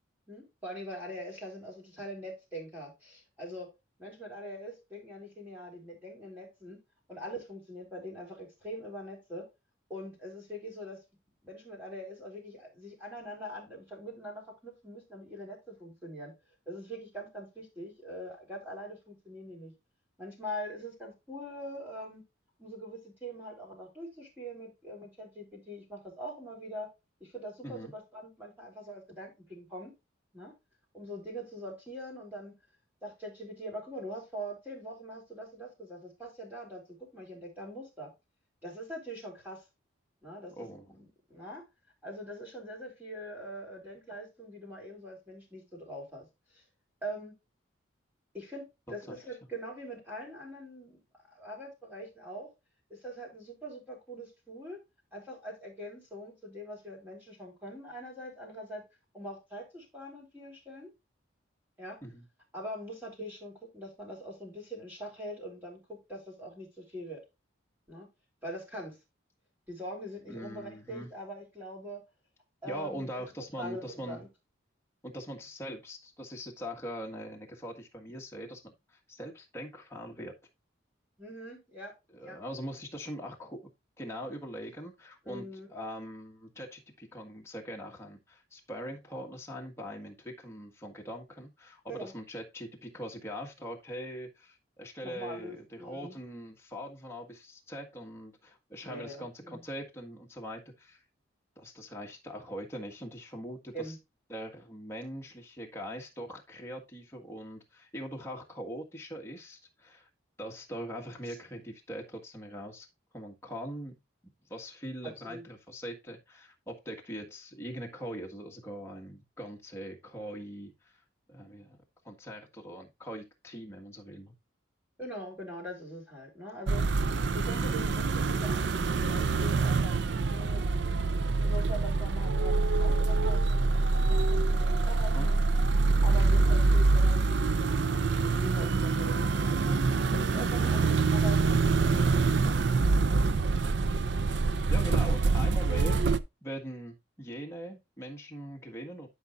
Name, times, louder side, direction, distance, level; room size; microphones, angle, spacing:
voice 1, 0.3-3.7 4.0-6.8 7.1-9.5 9.9-11.0 11.4-16.3 16.7-19.7 20.2-22.2 22.6-26.9 27.2-29.9 30.3-30.5 30.9-32.5 33.0-36.8 37.1-38.1 38.6-39.6 40.2-40.5 41.0-41.6 42.0-46.3 46.5-46.6 47.0-47.3 48.3-51.0 51.3-52.5 52.9-54.8 55.1-58.8 59.1-60.9 61.8-62.0 62.5-67.2 67.9-68.1 68.4-69.0 69.7-72.0 72.6-73.3 73.5-74.3 81.2-81.9 82.2-82.4 85.3-85.7 91.9-92.1 95.0-96.2 98.8-99.6 103.7-104.0 115.0-115.4 125.0-126.9 127.3-130.0 130.3-130.6 131.4-133.6 134.0-135.4 136.0-139.8 140.1-142.8, equal, 10° right, 4.2 m, -43 dB
voice 2, 40.6-40.9 49.1-49.2 62.0-62.2 70.3-71.1 72.6-74.2 75.0-80.3 82.1-83.7 84.0-101.0 101.6-103.9 104.3-110.1 110.4-112.9 113.1-113.9 114.5-121.0 121.3-121.8 122.0-124.3 127.6-127.9 135.1-135.3 140.6-140.9 144.7-146.0 146.4-149.1, equal, 15° left, 1.7 m, -42 dB
sound 1, 126.7-146.2, right 3 dB, 60° right, 0.5 m, -25 dB
11.5 x 5.6 x 2.5 m
head